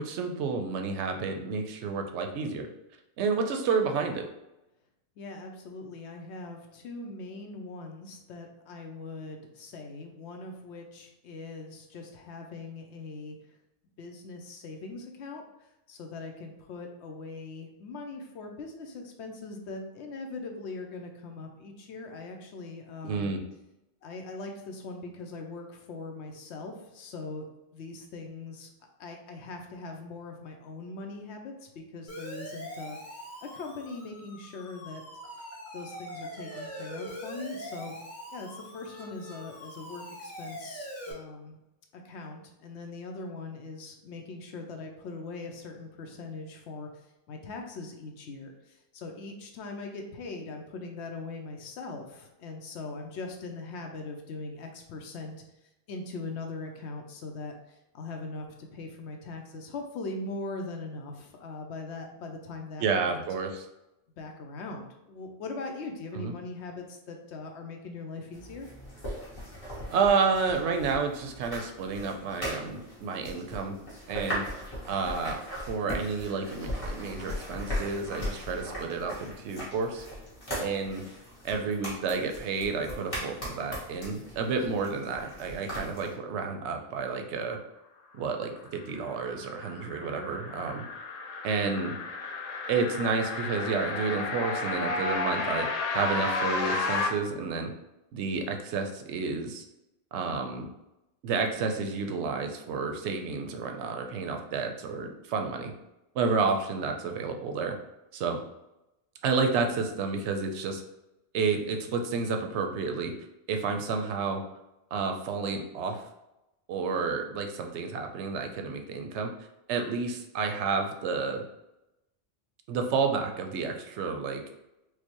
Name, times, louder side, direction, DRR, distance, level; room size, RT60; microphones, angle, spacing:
voice 1, 0.0-2.7 3.2-4.2 23.0-23.4 62.8-63.7 66.1-66.3 69.9-73.8 74.1-74.5 74.9-75.4 75.7-80.1 80.6-81.0 81.4-87.6 88.1-90.9 91.4-92.0 92.7-95.7 95.9-97.7 98.1-99.6 100.1-100.7 101.2-105.7 106.1-107.8 108.1-108.4 109.2-110.8 111.3-113.1 113.5-114.4 114.9-116.0 116.7-119.3 119.7-121.4 122.7-124.4, right 4 dB, 85° right, 4 dB, 0.9 m, -30 dB
voice 2, 5.2-13.4 14.0-15.4 15.9-23.3 24.0-27.5 27.7-28.7 29.0-33.0 33.5-35.0 35.7-38.0 38.3-41.6 41.9-46.9 47.3-48.5 48.9-55.3 55.9-57.5 57.9-63.2 64.2-68.7, left 3 dB, 80° left, 3 dB, 0.9 m, -41 dB
Siren, 32.1-41.1, equal, 15° left, 0.7 m, -42 dB
sound 1, 68.3-86.1, equal, 30° left, 1.2 m, -39 dB
sound 2, 88.7-97.1, left 3 dB, 60° left, 0.4 m, -32 dB
4.8 x 2.0 x 2.9 m, 0.92 s
omnidirectional pair, 1.1 m